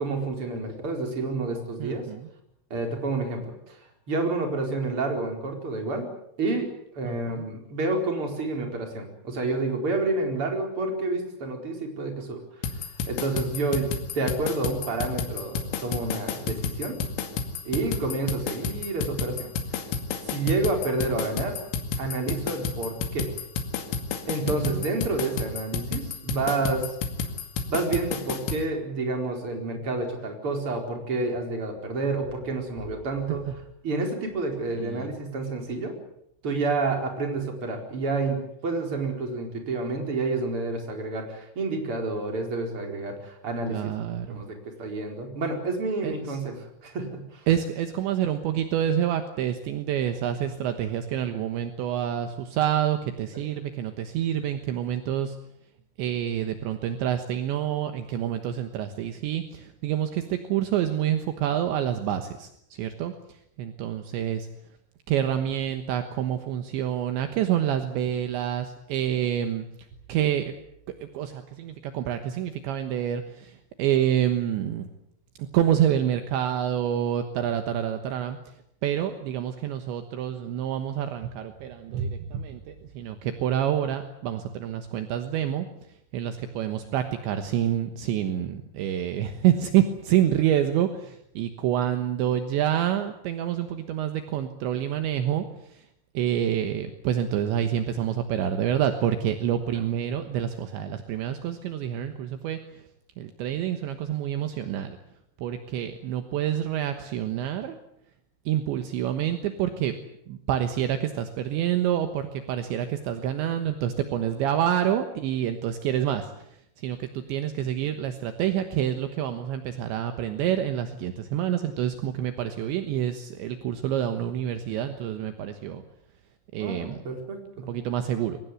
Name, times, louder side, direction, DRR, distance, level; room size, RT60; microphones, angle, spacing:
voice 1, 0.0-2.0 2.7-3.8 4.1-6.1 6.4-6.7 7.0-12.4 13.1-17.0 17.6-19.8 20.3-21.6 22.0-23.3 24.3-26.9 27.7-33.5 33.8-35.9 36.4-43.8 44.3-47.5 126.6-127.7, right 3 dB, 30° right, 3 dB, 4.7 m, -29 dB
voice 2, 1.8-2.3 7.0-7.5 24.4-24.9 34.8-35.1 43.7-44.4 46.0-46.4 47.5-55.4 56.0-64.5 65.1-70.5 70.9-74.9 75.4-78.5 78.8-95.9 96.1-102.8 103.2-105.0 105.4-107.8 108.5-109.9 110.3-125.8 126.5-127.0 127.7-128.4, right 10 dB, 75° right, 8 dB, 3.3 m, -27 dB
sound 1, 12.6-28.6, left 5 dB, 85° left, 4.9 m, -31 dB
24.0 x 18.5 x 9.5 m, 0.75 s
omnidirectional pair, 5.7 m